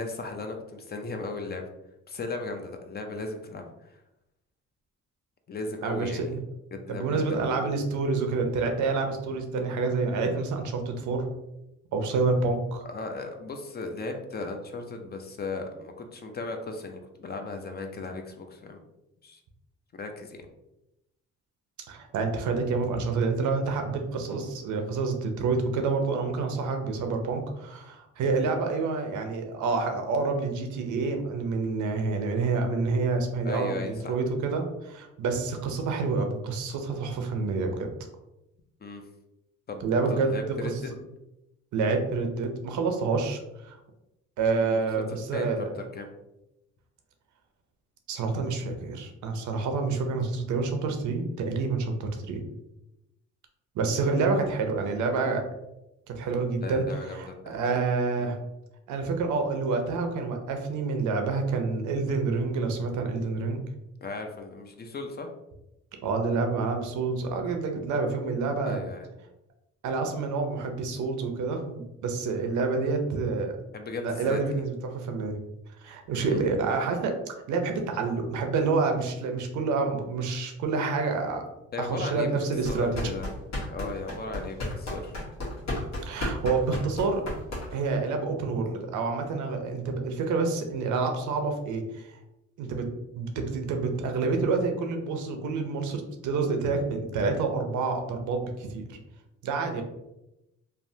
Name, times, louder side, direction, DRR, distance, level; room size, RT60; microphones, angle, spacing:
voice 1, 0.0-1.6 2.1-4.0 5.5-6.3 6.7-7.6 12.9-18.8 19.2-19.4 19.9-20.4 33.4-34.1 38.8-39.0 39.7-40.9 44.6-45.7 45.9-46.1 54.0-54.2 56.6-57.6 58.2-58.3 64.0-65.3 68.7-69.1 72.4-72.5 73.7-74.4 76.2-76.4 81.7-82.4 82.7-83.3 83.7-85.1 99.8-99.9, left 3 dB, 35° left, 5 dB, 0.4 m, -36 dB
voice 2, 5.8-6.4 6.9-11.3 11.9-12.8 21.9-37.9 39.8-40.8 41.7-43.8 44.4-45.7 48.1-52.4 53.7-55.4 56.1-58.4 58.9-63.6 66.0-68.8 69.8-73.6 74.0-75.4 75.8-81.4 81.8-83.0 86.1-87.2 87.7-92.1 92.6-92.9 93.2-99.0 99.4-99.8, right 4 dB, 75° right, 5 dB, 0.6 m, -28 dB
sound 1, 82.6-88.0, left 1 dB, 60° left, 1.2 m, -34 dB
3.2 x 2.1 x 2.6 m, 0.91 s
cardioid pair, 90°, 30 cm